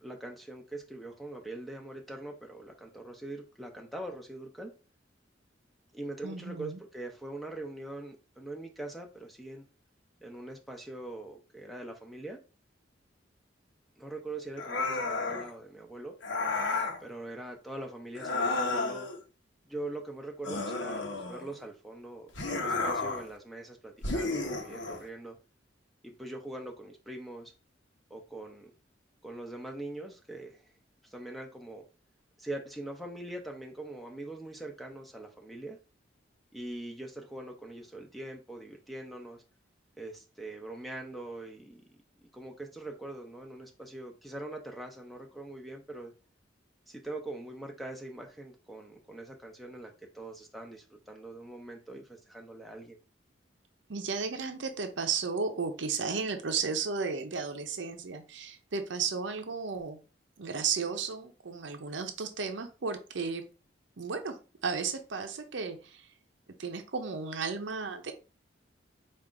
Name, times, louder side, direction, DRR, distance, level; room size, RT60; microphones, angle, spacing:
voice 1, 0.0-4.7 5.9-9.6 10.2-12.4 14.0-16.1 17.0-19.1 19.6-25.4 26.0-27.5 28.1-28.7 29.2-30.6 31.0-31.8 32.4-35.8 36.5-39.4 40.0-41.8 42.3-46.1 46.9-53.0, right 2 dB, ahead, 2 dB, 0.5 m, -42 dB
voice 2, 6.2-6.8 53.9-60.0 60.4-63.4 64.0-66.1 66.6-68.1, right 5 dB, 75° right, 6 dB, 0.6 m, -34 dB
sound 1, 14.6-15.5 16.2-17.0 18.1-19.2 20.4-21.6 22.3-23.3 24.0-25.0, left 3 dB, 75° left, 0.9 m, -32 dB
4.7 x 2.5 x 3.7 m, 0.33 s
head